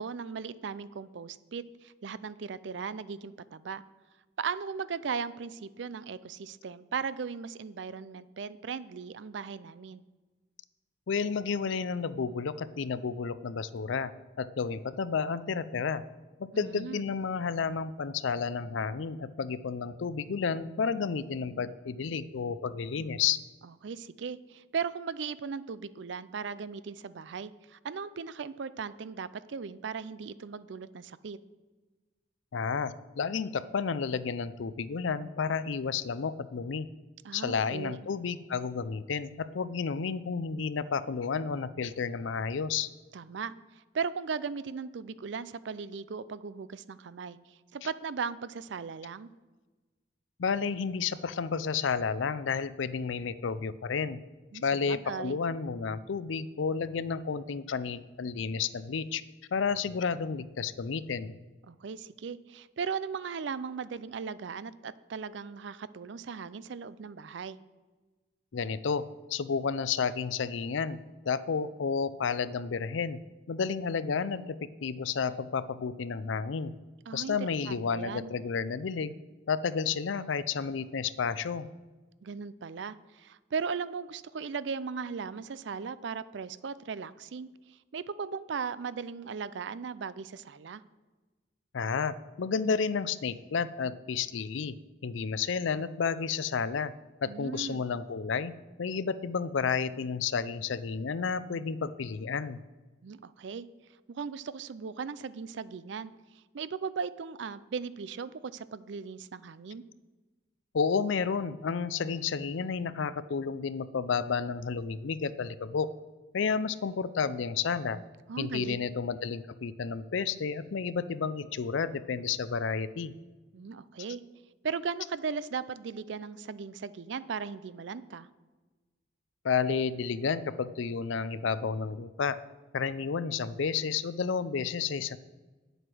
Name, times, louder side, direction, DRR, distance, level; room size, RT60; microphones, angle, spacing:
voice 1, 0.0-3.8 4.4-10.0 16.5-17.0 23.6-31.4 37.2-38.0 43.1-43.5 43.9-49.3 54.5-55.4 61.7-67.6 77.1-78.3 82.2-90.8 97.2-97.8 103.0-103.7 104.1-106.1 106.5-109.8 118.3-118.8 123.5-124.2 124.6-128.3, right 5 dB, 70° right, 16 dB, 0.4 m, -37 dB
voice 2, 11.1-14.1 14.4-16.0 16.4-23.4 32.5-36.9 37.3-42.9 50.4-54.2 54.6-59.2 59.5-61.4 68.5-69.0 69.3-71.0 71.2-73.2 73.5-76.7 77.1-79.2 79.5-81.7 91.7-94.7 95.0-96.9 97.2-98.5 98.8-102.6 110.7-115.9 116.3-118.0 118.4-123.1 129.4-132.4 132.7-135.2, left 5 dB, 75° left, 15 dB, 0.5 m, -31 dB
9.5 x 7.9 x 6.2 m, 1.2 s
head